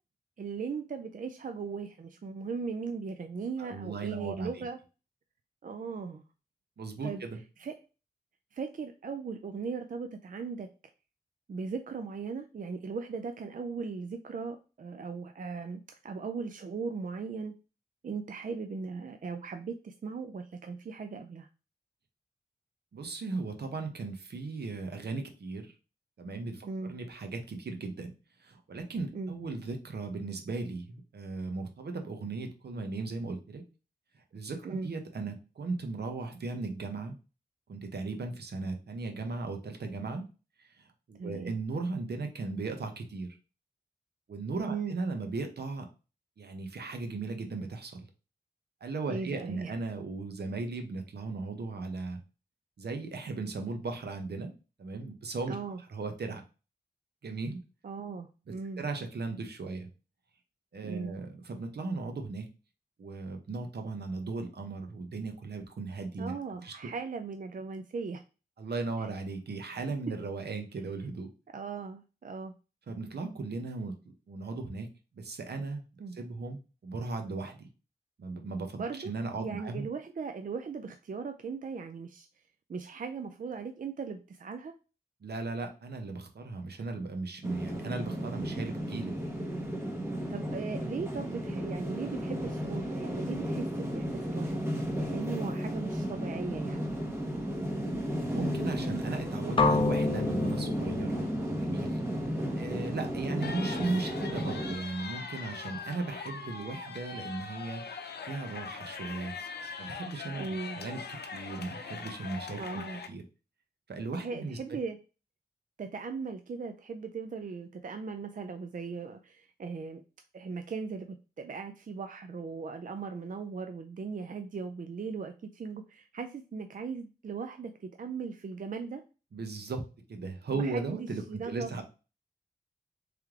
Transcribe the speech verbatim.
اللي أنت بتعيشها جواها، مش مهم مين بيغنيها أو الله إيه ينور عليكِ. اللغة آه، مضبوط طيب كده. ف فاكر أول أغنية ارتبطت عندك بذكرى معيّنة؟ يعني الوحدة ده كان أول ذكرى آآ أو آمم أو أول شعور معيّن أنت حابب إن أو حبيت تسمعه والّا كان في حاجة قبلها؟ بُصّي، هو طبعًا كان في أغاني كتير تمام، إمم، بتفكّرني بحاجات كتير جدًا، ولكن إمم، أول ذكرى بالنسبة لي آآ مرتبطة بأغنية call my name زي ما قُلت لِك، الذكرى إمم، ديّة أنا كنت مروّح فيها من الجامعة، كنت تقريبًا في سَنة تانية جامعة أو تالتة جامعة، تمام، والنور عندنا كان بيقطع كتير، والنور إمم، عندنا لمّا بيقطع يعني في حاجة جميلة جدًا بتحصل، ألا إيه وهي بقى إن هي؟ أنا وزمايلي بنطلعوا نقعدوا على زي إحنا بنسمّوه البحر عندنا تمام، بس هو مش آه، بحر هو تِرعة جميل، آه، بس إمم، تِرعة شكلها نضيف شوية، إمم، آآ فبنطلعوا نقعدوا هناك، وبنقعد طبعًا على ضوء القمر والدنيا كلّها بتكون هادية، ما آه، فيش صوت حالة من الرومانسية. الله ينوّر عليكِ، حالة من الروقان كده والهدوء، آه، آه، فبنطلعوا كلّنا ونط ونقعدوا هناك، بس أنا إمم. باسيبهم وباروح أقعد لوحدي، ما ب ما بافضّلش إن برضه؟ أنا أقعد يعني معاهم الوحدة الوحدة باختيارك أنت، يعني مش مش حاجة مفروض عليك أنت اللي بتسعى لها؟ لا، لا، لأ، أنا اللي باختارها مش أنا اللي ب مش يعني أنا اللي باختارها مش هي اللي بتيجي لي. طب آآ ليه طب بتح يعني ليه بتحب الشعور ده؟ يعني ليه بتحس إن كإنه حاجة مش طبيعية يعني؟ ممكن عشان أنا اتعودت على الوحدة من وأنا صغير، جميل، آآ لأ، يعني مش مش كده برضه، يعني ممكن عشان أنا باحب الوحدة لإن هي فيها راحة شوية، ما باحبش أنا إمم، الكلام الكتير، ما باحبش المشاكل آه، الكتير، تح فالوحدة بالنسبة لي تحب تتأمل كده، تحب تفضل تتأمل مثلًا لو زي آآ مكان زي اللي كنت تبقى قاعد فيه بحر والقمر منوّر والدنيا هادية وبالليل وأكيد في نجوم، حاسس إنك عايز لوحدك تتأمل في الجمال ده؟ بالضبط كده، ما هو دوّة اللي حدش كنت لسه ه ينغّص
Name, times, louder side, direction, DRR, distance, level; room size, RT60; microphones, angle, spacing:
voice 1, 0.4-4.8 5.6-6.2 7.0-7.2 7.6-7.7 8.5-10.7 11.5-17.6 18.0-21.5 26.6-26.9 29.1-29.3 34.6-34.9 41.2-41.5 44.7-45.0 49.1-49.7 55.5-55.8 57.8-58.8 60.8-61.1 66.2-68.2 69.0-69.1 71.5-72.5 76.0-76.2 78.8-79.1 79.4-82.3 82.7-84.7 90.3-94.7 95.1-96.9 103.2-103.4 110.4-110.8 112.6-113.0 114.2-115.0 115.8-120.0 120.3-129.0 130.5-131.8, right 5 dB, 50° right, 7 dB, 0.4 m, -38 dB
voice 2, 3.6-4.6 6.8-7.4 22.9-25.7 26.2-28.1 28.4-33.7 34.1-37.2 37.7-40.3 40.6-43.4 44.3-45.9 46.4-48.1 48.8-52.2 52.8-54.5 54.8-55.6 55.9-56.4 57.2-57.6 58.8-59.9 60.7-62.5 63.0-66.3 66.6-66.7 68.6-71.3 72.9-73.9 74.3-74.9 75.2-75.8 76.1-77.7 78.2-79.9 85.2-89.2 98.2-101.2 101.6-102.0 102.6-107.8 108.2-109.3 109.8-110.4 110.8-111.0 111.3-113.2 113.9-114.6 129.3-129.8 130.1-131.8, right 3 dB, 75° right, 5 dB, 0.8 m, -37 dB
sound 1, 87.4-104.8, equal, 15° right, 1.1 m, -34 dB
sound 2, 99.6-103.5, left 3 dB, 30° left, 0.4 m, -30 dB
sound 3, 103.4-113.1, left 5 dB, 75° left, 0.6 m, -41 dB
3.3 x 3.1 x 3.6 m, 0.33 s
cardioid pair, 60°, 17 cm